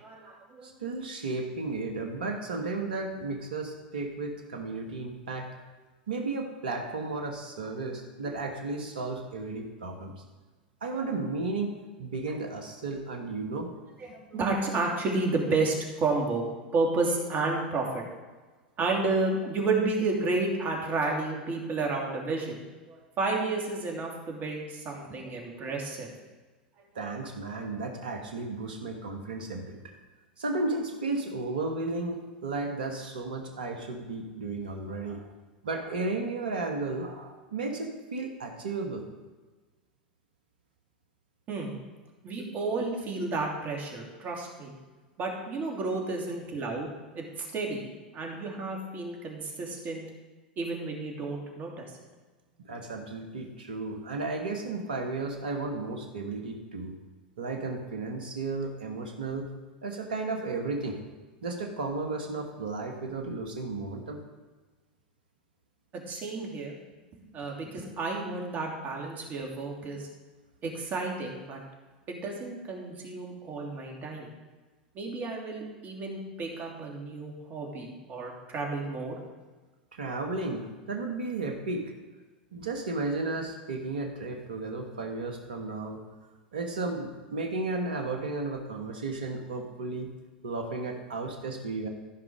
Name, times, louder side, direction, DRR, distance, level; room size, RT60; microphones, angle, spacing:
voice 1, 0.0-0.7 10.9-11.0 14.0-16.4 16.7-18.0 18.8-26.1 27.0-27.1 41.5-41.7 42.2-44.7 45.2-47.9 48.1-50.0 50.6-51.9 66.1-66.8 67.3-70.1 70.6-71.6 72.1-74.3 74.9-79.2, right 3 dB, 35° right, 0 dB, 3.0 m, -31 dB
voice 2, 0.6-5.5 6.1-10.1 10.8-11.7 12.0-13.7 26.9-29.8 30.4-35.3 35.6-39.0 52.6-57.0 57.4-59.5 59.8-61.0 61.4-64.2 79.9-81.9 82.5-86.0 86.5-90.1 90.4-91.9, right 3 dB, 80° right, 3 dB, 1.7 m, -34 dB
14.5 x 5.5 x 5.1 m, 1.3 s
hypercardioid pair, 90°, 5 cm